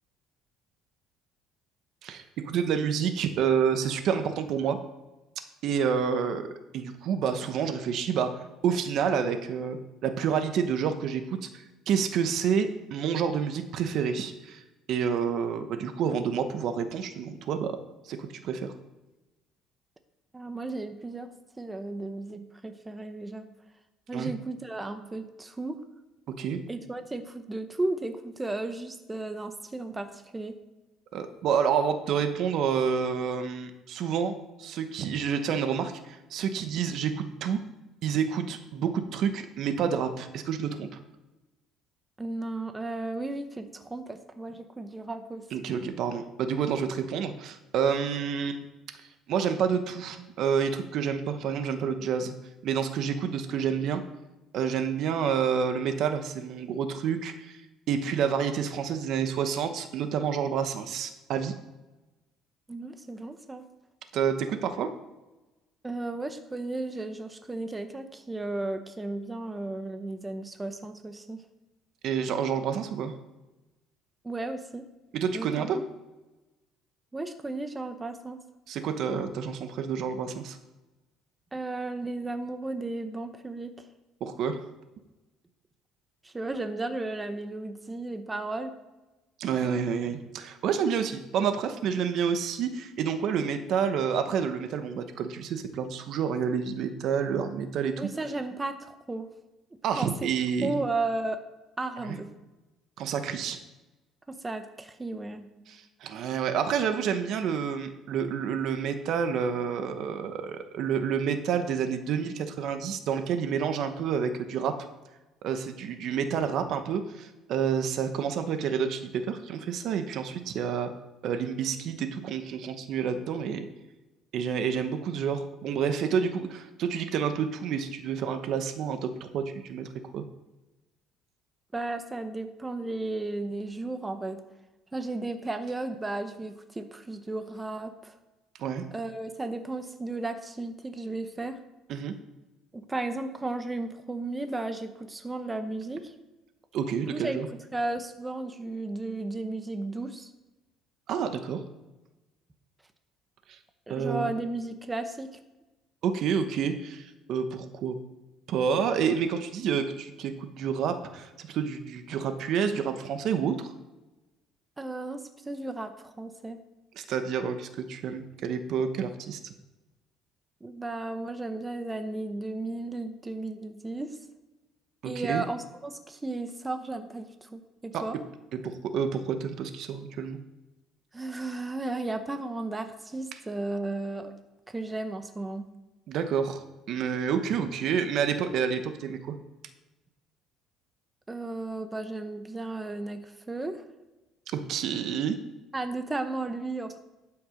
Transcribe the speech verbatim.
Écouter de la musique, heu, c'est super important pour moi et heu et du coup, bah, souvent je réfléchis, bah, au final avec, heu, la pluralité de genres que j'écoute, qu'est-ce que c'est mon genre de musique préféré? Et heu, bah, du coup, avant de moi pouvoir répondre, je te demande toi, bah, c'est quoi que tu préfères? Alors moi, j'ai plusieurs styles, heu, de musique préférés déjà. Moi, Ouais. j'écoute, heu, un peu de tout. OK. Et toi, tu écoutes de tout ou tu écoutes, heu, juste, heu, d'un style en particulier? Heu, bon alors avant de te répondre, hem, souvent ceux qui je tiens une remarque, ceux qui disent: «J'écoute tout», ils écoutent beaucoup de trucs, mais pas de rap. Est-ce que je me trompe? Non, heu, oui, oui, tu te trompes parce que moi, j'écoute du rap aussi. OK, OK, pardon. Bah, du coup, attends, je vais te répondre. Hem, moi, j'aime pas de tout. Heu, il y a des trucs que j'aime pas. Par exemple, j'aime pas le jazz. Mais dans ce que j'écoute, de ce que j'aime bien, heu, j'aime bien, heu, le métal, c'est mon gros truc et puis la variété française des années soixante, notamment Georges Brassens. Avis? Ouais, c'est bien ça. Tu tu écoutes parfois? Heu, ouais, je connais, je genre, je connais quelqu'un qui, heu, qui aime bien, heu, les années soixante aussi. Et Geor Georges Brassens ou pas? Ouais, aussi, Mais toi, tu connais un peu? notamment. Ouais, je connais Georges Brassens. C'est quoi ta ta chanson préf de Georges Brassens? Heu, Les amoureux des bancs publics. Pourquoi? Je sais pas, j'aime bien le la mélodie, les paroles. Ouais, ouais, ouais, ouais. Ouais, j'aime bien aussi. Pas ma préf, mais je l'aime bien aussi. Et donc, ouais, le métal, heu, après le métal, bon, bah, tu comme tu le sais, c'est plein de sous-genres. Il y a l'heavy metal, le hard metal et Oui, tout. ça, j'aime pas trop. Quand Ah! c'est trop, Et heu, ouais, hard. quand ça crie. Quand ça crie, ouais. Ouais, ouais. Après, j'avoue, j'aime bien le le le le métal, heu, le le métal des années deux mille quatre-vingt-dix dans lequel ils mélangent un peu avec du rap. Heu, c'est du du métal rap un peu. Heu, ça a commencé un peu avec les Red Hot Chili Peppers qui ont fait ça et puis ensuite il y a, heu, Limp Bizkit et tout qui ont qui ont continué là-dedans et et j'ai et j'aime beaucoup ce genre. Bon bref, et toi du coup, toi tu dis que tu aimes un peu tout, mais si tu devais faire un classement, un top trois, tu tu mettrais quoi? Bah, ça dépend des des jours, en fait. Genre, j'ai des périodes, bah, je vais écouter plus de rap. Ouais. Heu, ça dépend aussi de l'activité que je vais faire. Mmh. Par exemple, quand je vais me promener, bah, j'écoute souvent de la musique. OK, de Du coup, quel genre? j'écoute, heu, souvent du de des musiques douces, Ah d'accord. genre Heu, des musiques classiques. OK, OK. Heu, pourquoi pas? Et mais quand tu dis, heu, que tu tu écoutes du rap, c'est plutôt du du du rap U S, du rap français ou autre? Heu, non, c'est plutôt du rap français. C'est-à-dire, heu, qu'est-ce que tu aimes? Quelle époque? Quel artiste? Bah, moi, j'aime bien les années deux mille, deux mille dix. Et heu, OK. en ce moment, ce qui sort, j'aime pas du tout. Et Ah et toi? et pourquoi, heu, pourquoi tu aimes pas ce qui sort actuellement? Il y a pas vraiment d'artistes, heu, que j'aime en ce moment. D'accord. Mais OK, OK. Mais à l'époque et à l'époque, tu aimais quoi? Heu, bah, j'aime bien, heu, Nekfeu. OK. Ah, notamment lui, en f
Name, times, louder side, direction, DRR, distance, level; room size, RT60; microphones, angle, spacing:
voice 1, 2.0-4.8 5.4-6.5 6.7-14.6 14.9-17.8 18.0-18.7 24.1-24.3 26.4-26.6 31.1-37.6 38.0-40.9 45.5-48.6 48.9-52.3 52.6-54.0 54.5-57.6 57.9-61.5 64.1-64.9 72.0-73.1 75.1-75.8 78.7-80.6 84.2-84.6 89.4-97.9 99.8-100.8 102.0-102.2 103.0-103.6 105.7-114.8 115.4-120.9 121.2-123.7 124.3-130.2 138.6-138.8 141.9-142.1 146.7-147.5 151.1-151.6 153.5-153.6 153.9-154.3 156.0-158.0 158.5-163.7 167.0-169.4 175.0-175.4 177.9-178.0 178.5-180.4 186.1-189.3 194.5-195.4, right 7 dB, 60° right, 9 dB, 0.9 m, -29 dB
voice 2, 20.3-21.3 21.6-23.5 24.1-25.8 26.7-30.5 42.2-45.9 62.7-63.6 65.8-71.4 74.2-74.8 75.3-75.8 77.1-78.4 81.5-83.9 86.2-88.7 98.0-99.3 100.0-100.3 100.6-101.4 101.8-102.3 104.3-105.5 131.7-134.4 134.9-138.1 138.9-141.6 142.7-146.1 147.1-147.4 147.7-150.3 153.9-155.3 164.8-166.6 170.6-174.2 175.0-178.2 181.1-184.3 184.7-185.7 191.3-193.8 195.7-197.0, right 2 dB, 15° right, 8 dB, 0.9 m, -34 dB
11.5 x 5.9 x 5.1 m, 1.1 s
cardioid pair, 115°, 0 cm